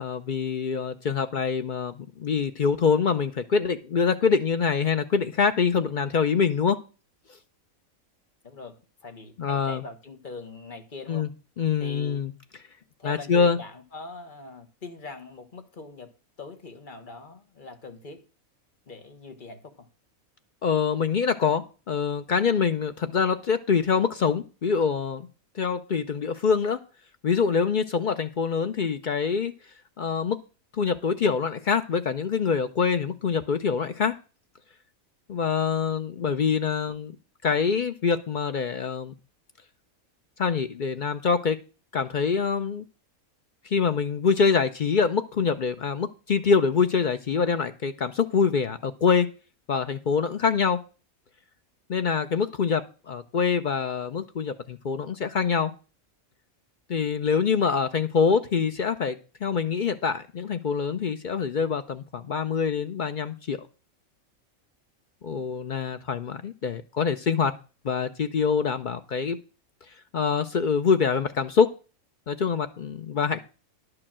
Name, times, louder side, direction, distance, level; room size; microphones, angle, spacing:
voice 1, 0.0-6.8 9.4-9.8 11.1-11.3 11.6-12.3 13.0-13.6 20.6-25.3 25.5-26.8 27.2-29.5 30.0-30.4 30.8-34.1 35.3-37.1 37.4-39.1 40.4-41.6 41.9-42.8 43.6-49.3 49.7-50.8 51.9-55.7 56.9-63.7 65.2-67.5 67.8-69.4 70.1-71.7 72.3-73.4, left 6 dB, 60° left, 0.5 m, -25 dB
voice 2, 8.4-11.4 11.8-12.2 13.0-18.3 18.9-19.9, left 3 dB, 40° left, 1.2 m, -42 dB
11.0 x 4.9 x 7.3 m
omnidirectional pair, 1.5 m